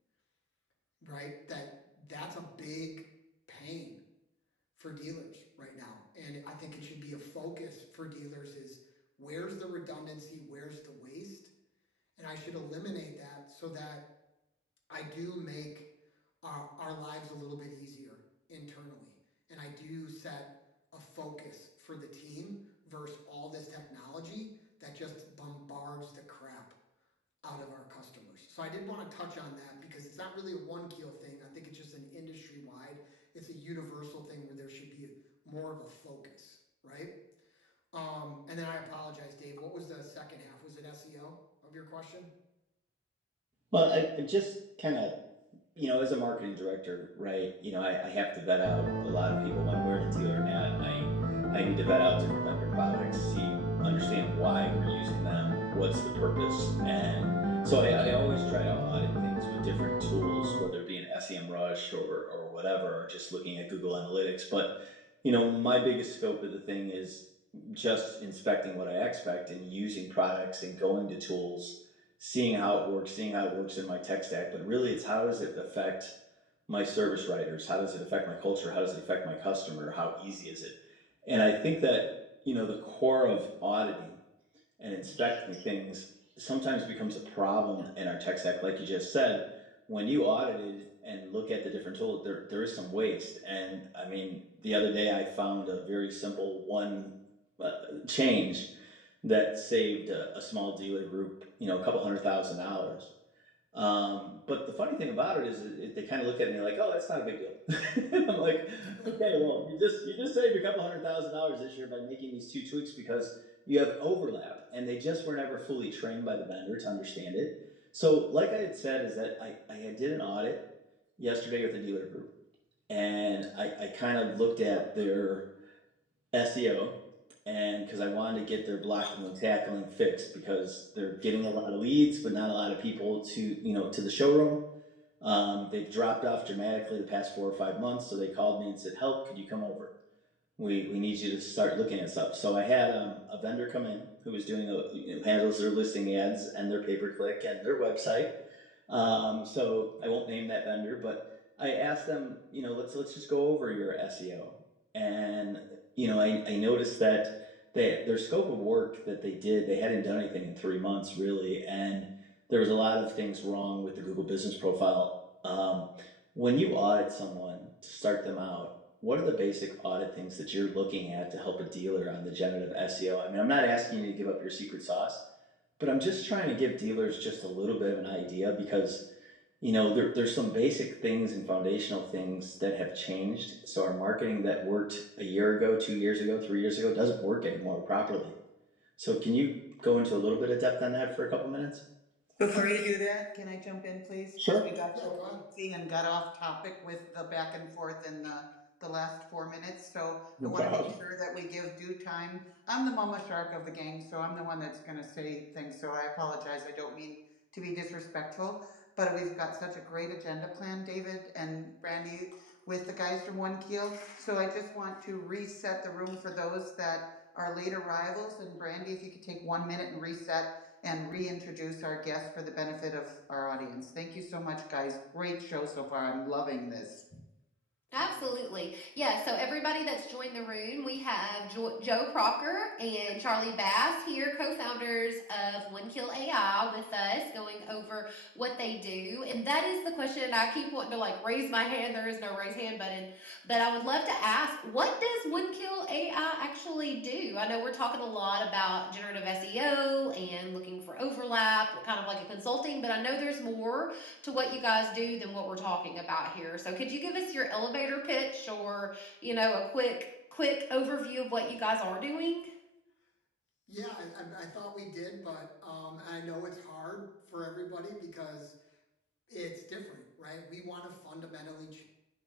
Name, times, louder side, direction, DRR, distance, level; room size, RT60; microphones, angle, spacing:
voice 1, 1.0-1.7 2.0-3.0 3.5-4.0 4.8-8.8 9.2-11.4 12.2-14.0 14.9-15.8 16.4-18.2 18.5-19.1 19.5-20.5 20.9-22.6 22.9-24.5 24.8-26.6 27.4-35.1 35.4-36.6 36.8-37.1 37.5-42.3 57.6-57.8 84.9-85.2 109.0-109.3 131.2-131.5 192.4-192.7 194.9-195.4 227.9-228.3 263.7-268.8 269.3-271.8, left 1 dB, 80° left, -1 dB, 1.5 m, -45 dB
voice 2, 43.7-44.5 44.8-45.1 45.8-51.0 51.5-65.0 65.2-67.2 67.5-71.7 72.2-76.1 76.7-80.7 81.2-82.0 82.5-84.2 84.8-86.0 86.4-89.4 89.9-97.1 97.6-101.3 101.6-103.1 103.7-113.3 113.7-117.5 117.9-120.5 121.2-122.2 122.9-125.4 126.3-126.9 127.5-134.6 135.2-139.7 140.6-148.6 148.9-151.1 151.6-154.5 154.9-155.6 156.0-162.1 162.5-165.1 165.4-168.7 169.0-175.2 175.8-179.3 179.6-188.3 189.0-189.5 189.8-191.7 194.4-194.6 200.4-200.9, equal, 30° right, -5 dB, 0.8 m, -32 dB
sound 1, 48.6-60.6, right 1 dB, 85° right, 0.8 m, -32 dB
voice 3, 192.4-195.1 195.6-198.4 198.8-200.1 200.4-202.4 202.7-207.2 207.5-217.0 217.3-220.4 220.8-227.2, left 2 dB, 45° left, 1 dB, 1.1 m, -37 dB
voice 4, 227.9-260.0 260.3-262.5, equal, 10° left, 0 dB, 1.0 m, -33 dB
10.5 x 5.8 x 2.2 m, 0.88 s
head